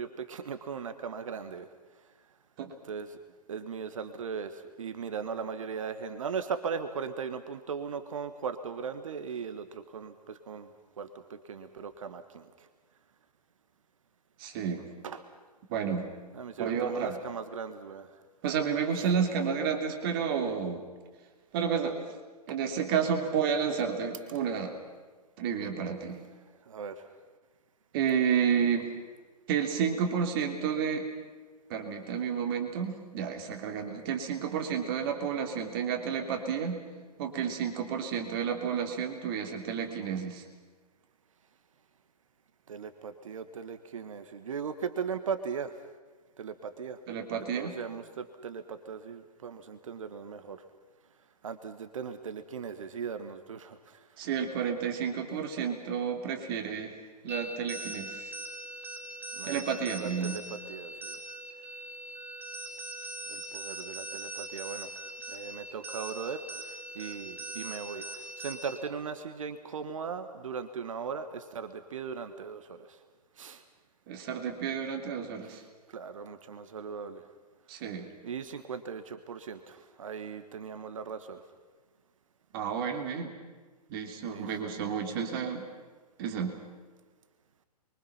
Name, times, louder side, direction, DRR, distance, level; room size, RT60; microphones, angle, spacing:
voice 1, 0.0-1.6 2.9-3.1 3.5-10.7 11.0-12.5 15.0-15.2 16.3-18.1 26.7-26.9 42.7-45.7 46.4-47.0 47.5-50.6 51.4-54.0 59.4-59.6 60.0-60.4 60.7-61.2 63.3-64.9 65.3-66.4 66.9-72.8 73.4-73.6 75.9-77.2 78.2-81.4 84.3-84.7, right 6 dB, 50° right, 10 dB, 1.5 m, -38 dB
voice 2, 14.4-14.9 15.7-16.1 16.6-17.2 18.4-20.8 21.5-22.0 22.5-24.7 25.4-26.2 27.9-28.9 29.5-31.1 31.7-36.8 37.2-40.4 47.1-47.8 54.2-56.9 57.2-58.3 59.4-60.4 74.1-75.6 77.7-78.1 82.5-83.3 83.9-85.7 86.2-86.6, right 7 dB, 35° right, 4 dB, 3.1 m, -31 dB
sound 1, 57.3-68.9, right 2 dB, 10° right, 1.9 m, -41 dB
29.0 x 23.5 x 5.9 m, 1.4 s
figure-of-eight pair, 120°, 21 cm